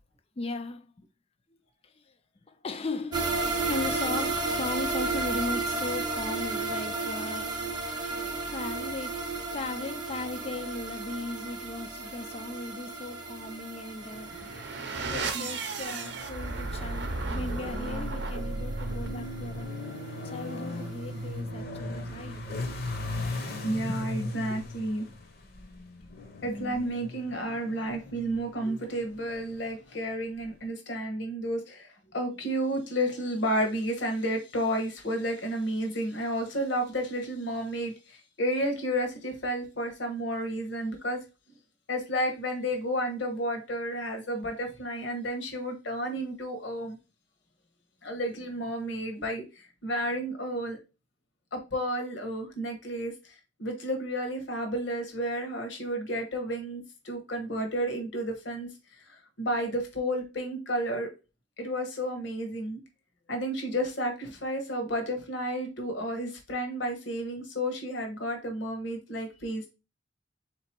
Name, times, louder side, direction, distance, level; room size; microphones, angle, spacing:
voice 1, 0.4-1.0 1.8-2.1 2.5-7.6 8.4-9.3 9.5-14.7 15.1-19.7 20.2-22.4 23.8-24.0 26.0-26.1, left 3 dB, 30° left, 0.4 m, -37 dB
sound 1, 3.1-20.2 20.5-20.6 21.0-21.1, right 3 dB, 20° right, 0.6 m, -34 dB
sound 2, 14.0-30.7, left 3 dB, 50° left, 0.8 m, -40 dB
sound 3, 14.1-24.8, right 3 dB, 60° right, 0.6 m, -36 dB
voice 2, 23.6-25.0 26.4-41.2 41.9-47.0 48.0-50.8 51.5-58.7 59.1-61.1 61.6-62.8 63.3-69.6, equal, 70° left, 1.2 m, -31 dB
3.9 x 2.9 x 4.4 m
head